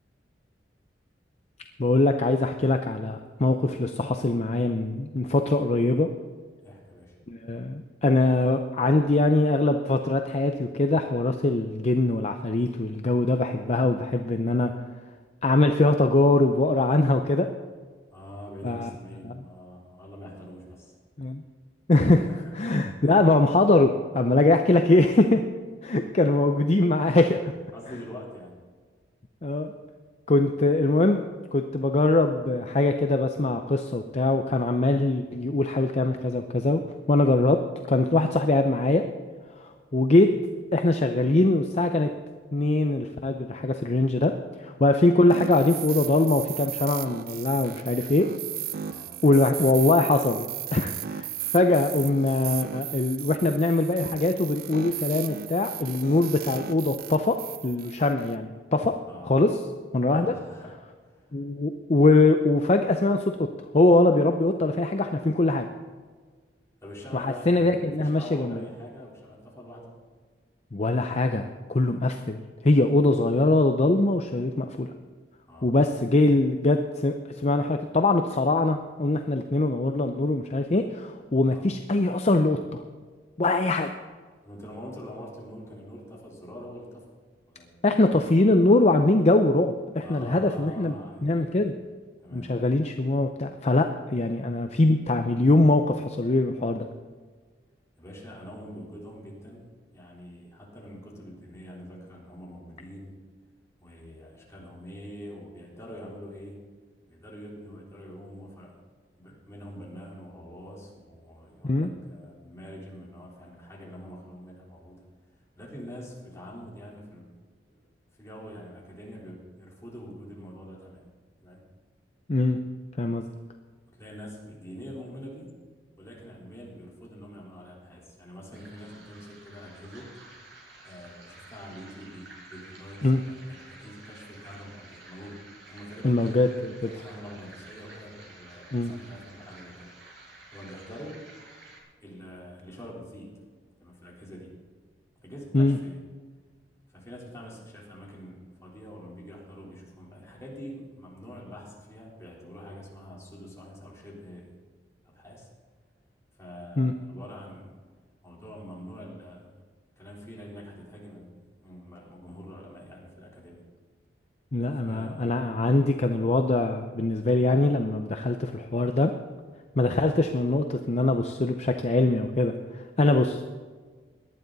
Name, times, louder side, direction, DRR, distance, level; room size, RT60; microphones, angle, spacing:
voice 1, 1.8-6.1 7.3-14.7 15.4-17.5 18.6-18.9 19.2-19.4 21.2-21.4 21.9-22.3 22.5-25.4 25.8-27.5 29.4-29.7 30.3-31.2 31.5-36.8 37.1-37.6 37.9-39.0 39.6-40.3 40.7-42.1 42.5-44.3 44.6-48.3 49.2-57.4 57.6-59.0 59.2-59.5 59.9-60.3 61.3-63.5 63.7-65.7 67.1-68.6 70.7-74.9 75.6-82.8 83.4-83.9 87.8-90.9 91.2-91.7 92.3-96.9 111.6-111.9 122.3-122.6 123.0-123.2 133.0-133.2 136.0-136.9 138.7-138.9 145.5-145.8 156.8-156.9 164.5-169.1 169.8-173.5, left 2 dB, 35° left, 7 dB, 0.6 m, -22 dB
voice 2, 6.6-7.2 18.1-21.0 22.3-22.5 27.7-28.6 48.8-49.2 59.1-59.3 60.1-60.8 61.0-61.3 66.8-69.9 75.5-75.7 81.4-81.7 84.4-87.1 87.5-87.8 90.0-91.7 92.2-92.5 98.0-103.2 103.8-106.6 107.1-108.8 109.2-115.0 115.5-117.3 117.7-117.9 118.2-121.1 121.4-121.6 123.9-125.5 126.0-130.2 130.8-135.4 135.7-136.5 136.8-139.9 140.3-141.2 142.0-143.3 143.8-144.5 145.2-146.0 146.9-154.6 155.1-155.5 156.3-157.8 158.2-159.6 160.0-163.6 164.7-165.4, equal, 15° left, -5 dB, 3.9 m, -44 dB
sound 1, 45.3-58.3, right 11 dB, 55° right, 0.4 m, -35 dB
sound 2, 128.5-141.8, right 2 dB, 90° right, 5.1 m, -51 dB
18.5 x 11.5 x 4.1 m, 1.5 s
head